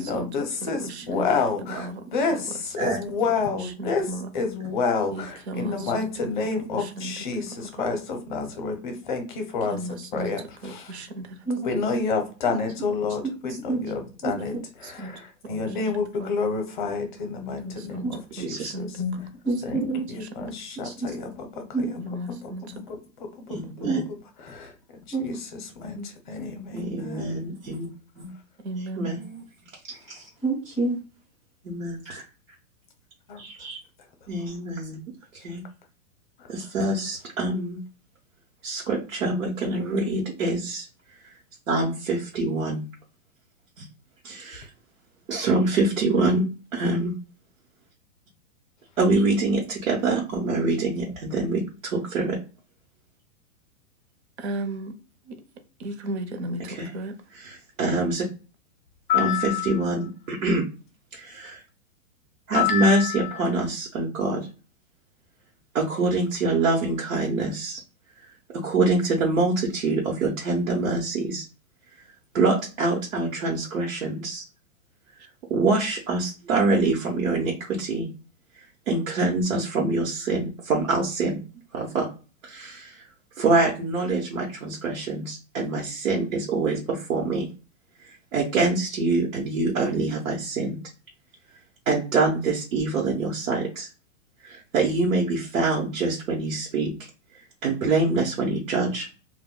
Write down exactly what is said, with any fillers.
No, this is well. This is well. This is well. In the mighty name of Jesus Christ of Nazareth, we thank you for answered prayer. We know you have done it, oh Lord. We know you have done it. And your name will be glorified in the mighty name of Jesus. Thank you. In Jesus' mighty name, amen. Amen. Amen. Thank you. Amen. Amen. Okay. The first um scripture we're going to read is Psalm fifty-one. Psalm fifty-one. Um, are we reading it together, or am I reading it and then we talk through it? Um, you can read it and then we okay. talk through it. Um, so Psalm fifty-one. Have mercy upon us, O God, according to your loving kindness, according to the multitude of your tender mercies. Blot out our transgressions. Wash us thoroughly from your iniquity, and cleanse us from your sin, from our sin, rather. For I acknowledge my transgressions, and my sin is always before me. Against you and you only have I sinned, and done this evil in your sight, that you may be found just when you speak, and blameless when you judge.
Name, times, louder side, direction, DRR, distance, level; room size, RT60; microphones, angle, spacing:
voice 1, 0.0-9.8 10.1-11.0 11.6-14.5 14.8-15.2 15.5-19.3 19.6-24.2 24.4-24.7 25.2-27.5 28.2-28.3 33.3-33.4 36.4-36.5 59.1-59.8 62.5-63.4, left 5 dB, 40° left, 5 dB, 0.6 m, -29 dB
voice 2, 0.6-1.3 1.8-2.0 3.8-4.3 5.1-5.9 7.0-7.1 9.7-10.3 10.6-11.3 14.8-15.1 16.2-16.3 17.6-18.1 18.4-19.0 22.1-22.6 26.0-26.1 28.6-29.1 54.4-54.9 55.3-55.4 55.8-57.1, right 1 dB, 55° right, 7 dB, 0.6 m, -34 dB
voice 3, 13.5-13.8 18.0-18.1 19.4-20.0 20.8-21.1 21.7-21.9 23.8-24.0 25.1-25.2 29.0-29.4 29.9-31.0 32.0-32.2 33.4-33.8, right 3 dB, 5° right, -8 dB, 0.4 m, -28 dB
voice 4, 18.4-18.7 23.5-24.0 26.7-27.9 28.2-28.3 28.8-29.2 31.6-32.2 33.4-33.5 34.3-35.0 35.3-35.6 36.5-37.8 38.6-40.9 41.7-42.8 43.8-43.9 44.2-44.7 45.3-47.1 49.0-52.4 56.7-56.9 57.3-58.3 59.1-60.6 61.1-61.6 62.5-64.5 65.7-67.8 68.5-71.4 72.3-74.4 75.5-78.1 78.6-81.4 81.7-82.1 82.4-83.0 83.4-87.5 88.0-90.8 91.9-93.9 94.4-97.1 97.6-99.1, right 3 dB, 85° right, -2 dB, 0.9 m, -25 dB
2.2 x 2.1 x 3.6 m, 0.34 s
hypercardioid pair, 165°, 39 cm